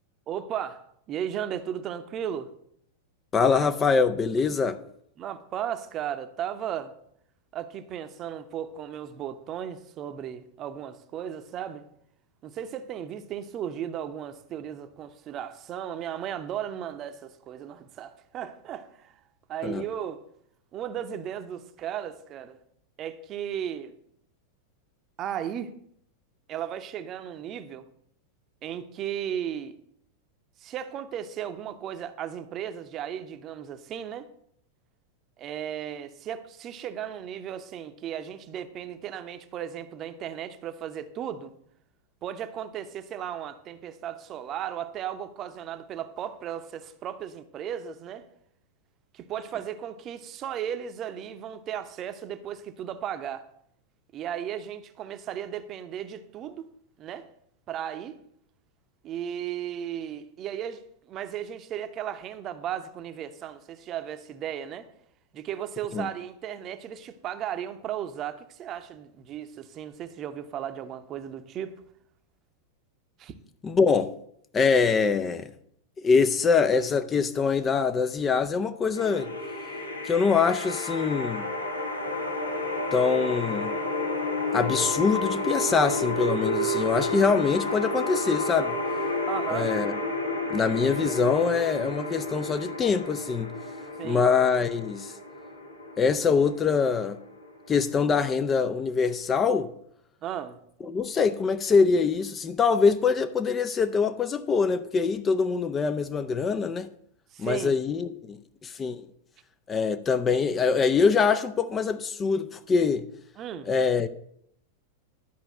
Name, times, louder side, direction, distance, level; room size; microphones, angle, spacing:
voice 1, 0.3-2.5 5.2-6.9 7.5-11.8 12.4-19.1 19.5-20.2 20.7-22.6 23.0-23.9 25.2-25.7 26.5-27.9 28.6-29.7 30.6-34.3 35.4-41.5 42.2-48.3 49.1-53.4 54.1-56.7 57.0-57.3 57.7-58.2 59.0-64.9 65.3-71.7 73.2-73.3 89.3-89.7 94.0-94.3 100.2-100.6 107.3-107.8 113.4-113.7, right 9 dB, 30° right, 0.9 m, -35 dB
voice 2, 3.3-4.8 19.6-19.8 65.9-66.1 73.6-74.1 74.5-75.5 76.0-79.3 80.0-81.5 82.9-83.8 84.5-88.7 89.5-90.0 90.5-93.5 94.0-95.1 96.0-97.2 97.7-99.7 100.8-106.9 107.4-109.1 109.7-113.0 113.7-114.1, left 5 dB, 20° left, 0.6 m, -24 dB
sound 1, 78.9-97.9, left 2 dB, 80° left, 1.6 m, -31 dB
11.5 x 5.2 x 7.6 m
figure-of-eight pair, 90°, 0 cm